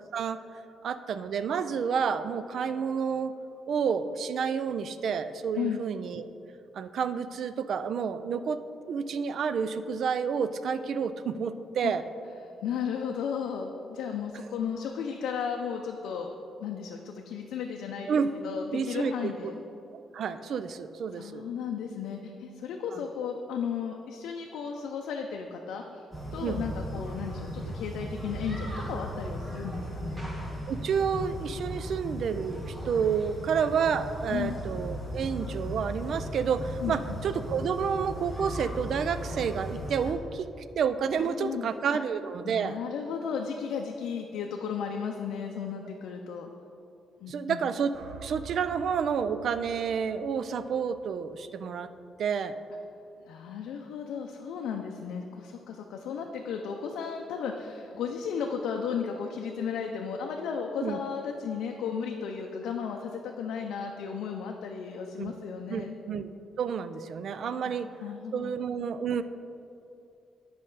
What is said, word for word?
さんあったので、まずはもう買い物をしないようにして、そういううん。風にあの乾物とか、もう残うちにある食材を使い切ろうと思っあ、て。なるほど。じゃあもうそこの食費からもうちょっと、なんでしょう、ちょっと切り詰めてじゃないでうん、すけど、できる切り詰めていく。範囲で。はい、そうです、そうでそうす。なんですね。え、それこそ、はい。こう、あの、一緒にこう過ごされてる方と、なんうん。かこう、なんでしょう、ちょっと経済的な援助とかはあったりはするんですかね？一応一緒に住んでる人からは、うん。えっと、援助はありますけど、うん。ま、ちょっと子供も高校生と大学生がいて、大きくてお金もちょっとかかるので。なるほど、時期が時期っていうところもありますね、そうなってくると。うんうそだからん。そそちらの方のお金をサポートしてもらって。なるほど、そうなんですね。こそっかそっか、そうなってくるとお子さん多分ご自身のことはどうにかこう切り詰められても、あまり多分お子うん。様たちにね、こう無理というか、我慢はさせたくないなっていう思いもあったりはしうん、ますよね。うん、うん、そうなんですよね。あんまりそれなるほど。もうん。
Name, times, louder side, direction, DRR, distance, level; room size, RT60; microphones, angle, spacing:
voice 1, 0.8-3.3 3.7-6.3 6.7-8.6 8.9-12.0 18.1-18.3 18.7-19.1 19.4-19.5 20.1-21.4 22.9-23.0 26.4-26.6 30.7-40.5 40.8-42.8 45.9-46.0 47.3-47.9 48.2-51.9 52.2-52.5 60.8-61.0 65.2-65.3 65.7-66.3 66.6-67.9 68.3-69.2, right 6 dB, 50° right, 12 dB, 0.3 m, -30 dB
voice 2, 12.6-16.3 16.6-19.6 21.1-26.0 26.3-30.2 34.3-34.5 36.8-37.2 41.2-41.7 42.4-46.5 47.2-47.6 53.3-66.0 67.6-68.5, left 7 dB, 85° left, 2 dB, 0.5 m, -34 dB
sound 1, 26.1-40.1, equal, 10° right, 1.0 m, -37 dB
sound 2, 47.9-52.2, right 5 dB, 85° right, 0.7 m, -49 dB
9.7 x 5.1 x 3.9 m, 2.8 s
cardioid pair, 165°, 0 cm